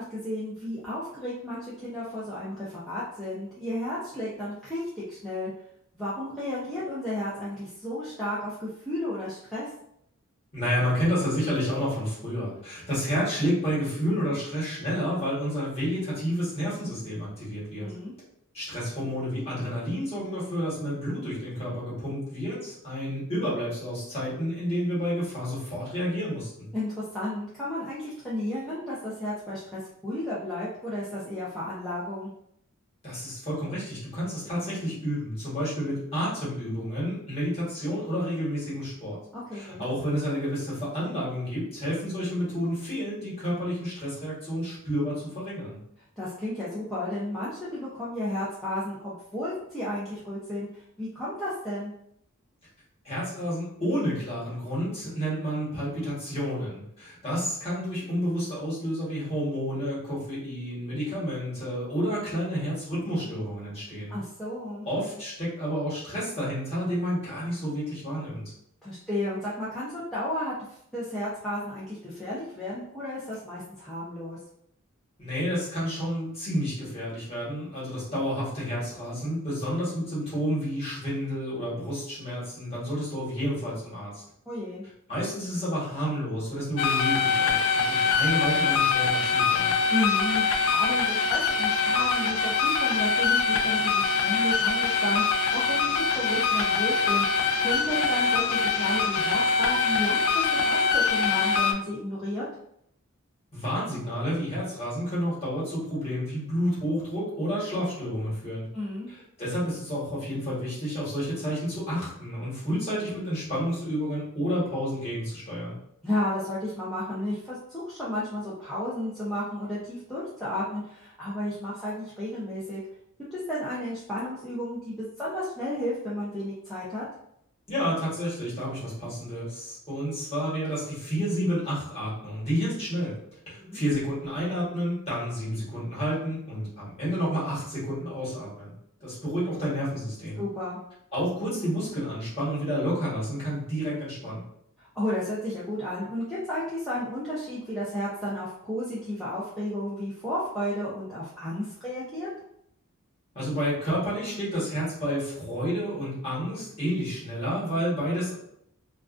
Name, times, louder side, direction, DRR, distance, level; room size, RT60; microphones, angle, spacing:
voice 1, 0.0-5.5 5.9-9.7 17.8-18.1 26.7-32.3 39.3-39.9 46.2-51.9 64.1-64.8 68.8-74.4 84.5-84.9 89.9-102.4 108.7-109.1 116.0-122.8 123.3-127.0 133.6-133.8 140.4-140.8 144.8-152.3, left 1 dB, ahead, -10 dB, 0.4 m, -33 dB
voice 2, 10.5-17.9 18.5-26.7 33.0-39.2 39.5-45.8 53.0-64.2 64.8-68.4 75.2-84.2 85.1-89.7 103.5-108.7 109.1-115.8 127.7-133.1 133.5-138.7 139.0-140.4 141.1-144.4 153.3-158.4, equal, 30° left, -8 dB, 1.2 m, -30 dB
sound 1, 86.8-101.7, left 5 dB, 80° left, 0.3 m, -24 dB
2.3 x 2.3 x 2.4 m, 0.72 s
head